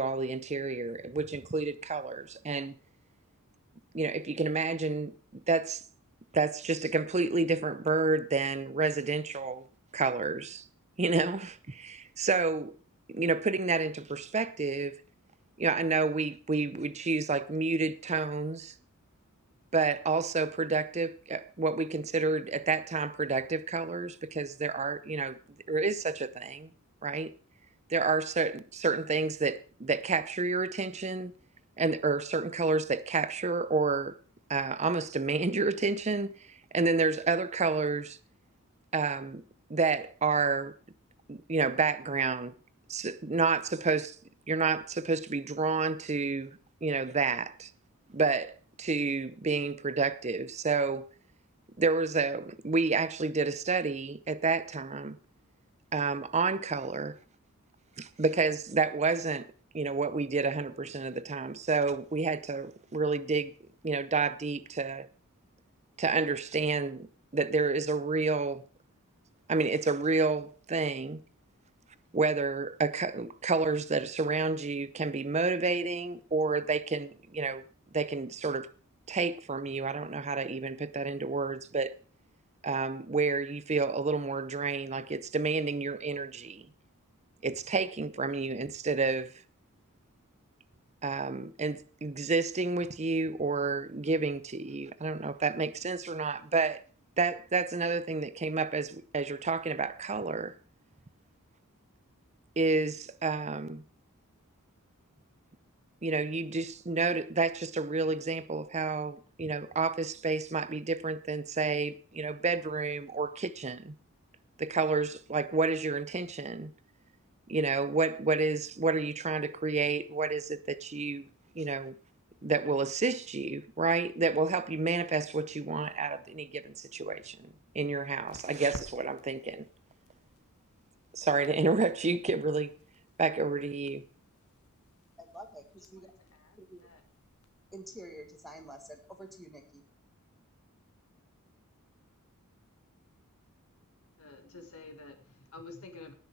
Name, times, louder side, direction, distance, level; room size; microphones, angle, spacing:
voice 1, 0.0-2.7 3.9-5.8 6.3-9.7 9.9-10.6 11.0-12.8 13.1-15.0 15.6-18.7 19.7-25.4 25.7-26.7 27.0-27.3 27.9-31.3 31.8-34.2 34.5-38.2 38.9-39.4 39.7-40.7 41.3-42.5 42.9-44.2 44.5-47.7 48.1-51.1 51.8-55.2 55.9-57.2 58.0-59.5 59.7-63.5 63.8-65.1 66.0-68.6 69.5-71.2 72.1-77.6 77.9-78.7 79.1-81.9 82.6-86.7 87.4-89.3 91.0-96.8 97.2-100.5 102.6-103.8 106.0-114.0 114.6-116.7 117.5-121.2 121.5-121.9 122.4-129.7 131.1-132.7 133.2-134.0, right 4 dB, 30° right, 0.7 m, -30 dB
sound 1, 127.0-139.4, left 2 dB, 85° left, 1.6 m, -55 dB
voice 2, 135.2-136.1 136.6-136.9 137.7-139.9, right 1 dB, ahead, 1.7 m, -48 dB
voice 3, 136.0-137.0 144.2-146.1, left 3 dB, 70° left, 1.7 m, -50 dB
19.0 x 6.6 x 4.6 m
head